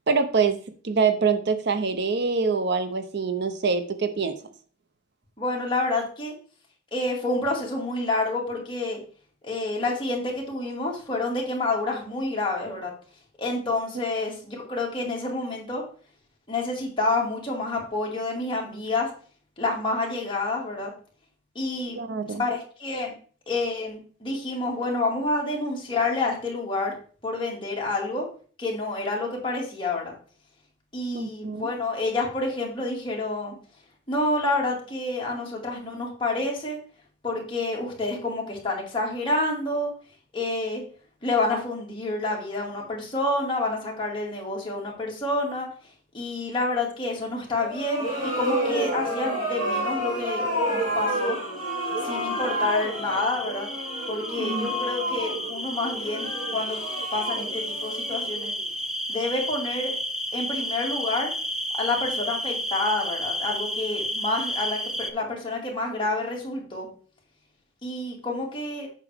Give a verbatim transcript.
pero pues que de pronto exageré o algo así, no sé, ¿tú qué piensas? Bueno, la verdad que eh, fue un proceso muy largo porque eh, el accidente que tuvimos fueron de quemaduras muy graves, ¿verdad? Entonces, yo creo que en ese momento necesitaba mucho más apoyo de mis amigas, las más allegadas, ¿verdad? Y Claro. sabes que eh, dijimos, bueno, vamos a denunciarle a este lugar por vender algo que no era lo que parecía, ¿verdad? Y Ujú. bueno, ellas, por ejemplo, dijeron, no, la verdad que a nosotras no nos parece porque ustedes como que están exagerando, eh, le van a fundir la vida a una persona, van a sacarle el negocio a una persona y la verdad que eso no está bien y como que hacían de menos lo que nos pasó sin importar nada, ¿verdad? Porque yo creo que uno más bien cuando pasan este tipo de situaciones debe poner en primer lugar a la persona afectada, ¿verdad? Algo que más, a la, que- la persona que más grave resultó. Y como que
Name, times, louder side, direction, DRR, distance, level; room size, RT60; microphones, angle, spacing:
voice 1, 0.1-0.6 0.8-4.3 22.0-22.4 31.1-31.7 54.4-54.7, right 5 dB, 55° right, 10 dB, 0.6 m, -25 dB
voice 2, 5.4-6.3 6.9-9.0 9.4-12.9 13.4-15.8 16.5-19.1 19.6-20.9 21.5-22.0 22.3-23.1 23.5-26.9 27.2-28.3 28.6-30.1 30.9-33.5 34.1-36.8 37.2-39.9 40.3-40.8 41.2-45.7 46.1-51.4 52.0-53.7 54.1-56.8 57.1-58.5 59.1-59.9 60.3-61.3 61.8-66.9 67.8-68.9, left 2 dB, 25° left, -2 dB, 2.3 m, -28 dB
sound 1, 47.6-58.6, right 1 dB, 30° right, 3.7 m, -30 dB
sound 2, 51.2-65.1, equal, 5° right, 0.5 m, -32 dB
8.2 x 6.0 x 3.5 m, 0.41 s
head